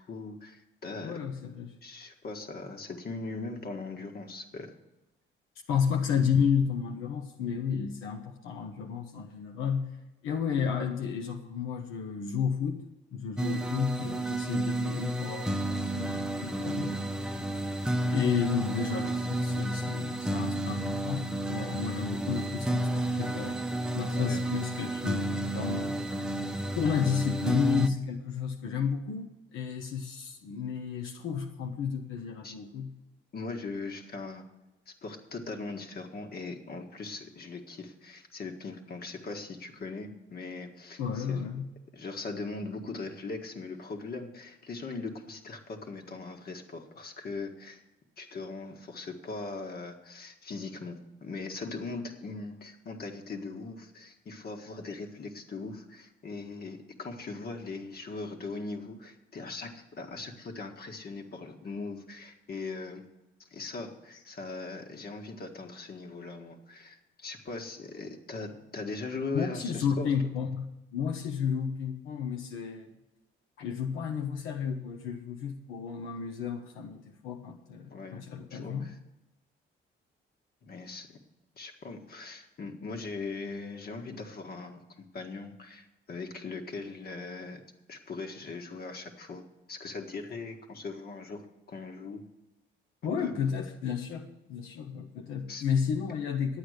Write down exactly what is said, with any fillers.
Ou t'as, Ouais, c'est vrai. je sais pas, ça, ça diminue même ton endurance. euh. Je pense pas que ça diminue ton endurance, mais oui, c'est important l'endurance en général. Et ouais, euh, des- genre, moi je joue au foot, je joue au foot, genre j'essaie de jouer pour avoir un super niveau de niveau. Et donc déjà le foot, c'est c'est- c'est un truc important. Genre, moi j'aime beaucoup le foot, c'est un sport que genre ça c'est quelque chose que je, genre, pour la discipline, c'est quelque chose que j'aime beaucoup. Et c'est, mais je trouve que je prends plus de plaisir à jouer au foot. Moi, je, je fais un sport totalement différent et en plus, je le kiffe. C'est le ping-pong. Je sais pas si tu connais, mais Ouais, c'est, ouais. genre, ça demande beaucoup de réflexes. Mais le problème, les gens, ils le considèrent pas comme étant un vrai sport parce que tu te renforces pas euh, physiquement. Mais ça demande une mentalité de ouf. Il faut avoir des réflexes de ouf. Et, et quand tu vois les joueurs de haut niveau, t'es à chaque, à chaque fois, t'es impressionné par leur move. Et, euh, et ça, ça, j'ai envie d'atteindre ce niveau-là, moi. Je sais pas, si- t'as, t'as déjà joué Moi à aussi, ce je joue au sport, toi? ping-pong. Moi aussi, je joue au ping-pong, mais c'est. Je joue pas à un niveau sérieux, quoi. Je joue juste pour m'amuser entre amis des fois quand euh, quand Ouais, il y a je vois. l'occasion. Mais c'est- je sais pas. M- Moi, j'ai, j'ai envie d'avoir un compagnon avec lequel euh, je pourrais jouer à chaque fois. Est-ce que ça te dirait qu'on se voit un jour, qu'on joue un Ouais, peu? peut-être, bien sûr. Bien sûr, peut-être. Mais sinon, il y a des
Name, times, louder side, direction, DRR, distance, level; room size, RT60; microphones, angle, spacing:
voice 1, 0.1-1.2 1.8-4.7 24.2-24.5 32.4-32.6 33.3-34.4 34.9-41.5 41.9-47.8 48.2-63.0 63.4-70.1 77.9-79.0 80.6-81.1 81.6-87.6 87.9-92.2 93.2-93.3 95.5-95.6, left 3 dB, 50° left, 5 dB, 1.7 m, -40 dB
voice 2, 1.0-1.7 5.7-10.0 10.2-12.8 13.1-17.1 18.1-23.7 23.9-26.4 26.7-32.9 41.0-41.7 69.3-72.9 73.6-78.9 93.0-96.6, left 7 dB, 85° left, 2 dB, 1.0 m, -32 dB
sound 1, 13.4-27.9, right 1 dB, 5° right, 0.7 m, -31 dB
11.5 x 8.8 x 6.5 m, 0.98 s
cardioid pair, 90°, 20 cm